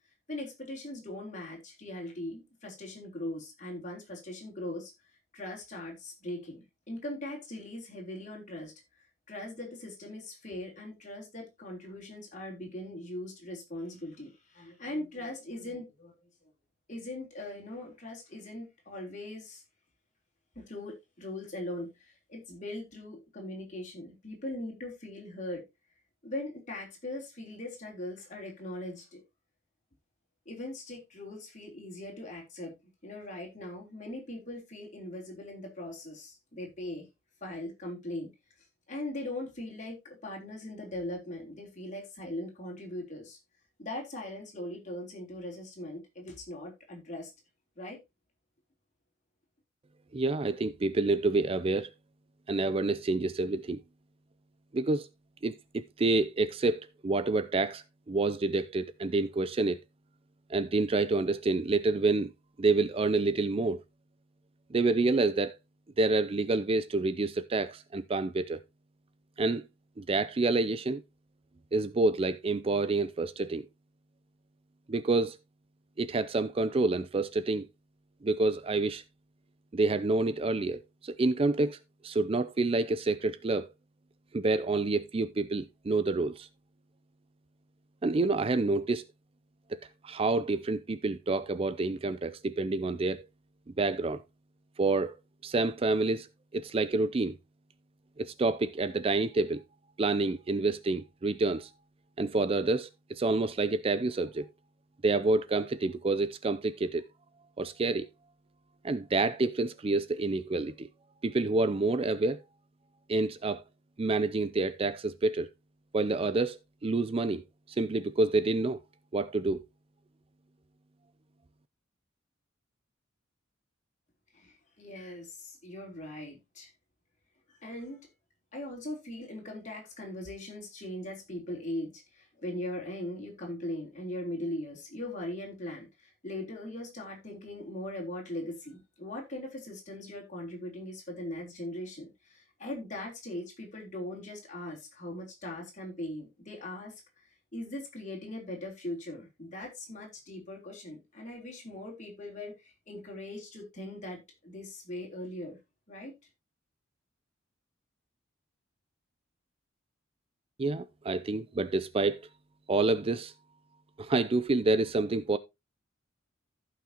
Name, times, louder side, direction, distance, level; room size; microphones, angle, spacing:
voice 1, 0.3-4.9 5.3-8.7 9.3-16.3 16.9-19.6 20.6-25.6 26.2-29.2 30.5-32.7 33.0-37.1 37.4-38.3 38.9-43.4 43.8-47.3 47.8-48.0 124.3-126.7 127.5-128.0 128.5-147.2 147.5-155.6 155.9-156.1, left 1 dB, 35° left, 3.5 m, -40 dB
voice 2, 50.1-51.9 52.5-53.8 54.7-55.1 55.4-59.8 60.5-62.3 62.6-63.8 64.7-65.6 66.0-68.6 69.4-69.7 70.0-71.0 71.7-73.7 74.9-75.4 76.0-77.7 78.2-79.0 79.7-81.8 82.0-83.7 84.3-86.5 88.0-89.0 89.7-89.8 90.0-93.3 93.8-94.2 94.8-95.2 95.4-96.3 96.5-97.4 98.2-99.6 100.0-101.7 102.2-104.5 105.0-107.0 107.6-108.1 108.8-110.9 111.2-112.4 113.1-113.6 114.0-115.5 115.9-118.8 119.1-119.6 160.6-162.2 162.7-163.3 164.0-165.4, right 3 dB, 30° right, 0.4 m, -28 dB
15.0 x 5.9 x 2.8 m
head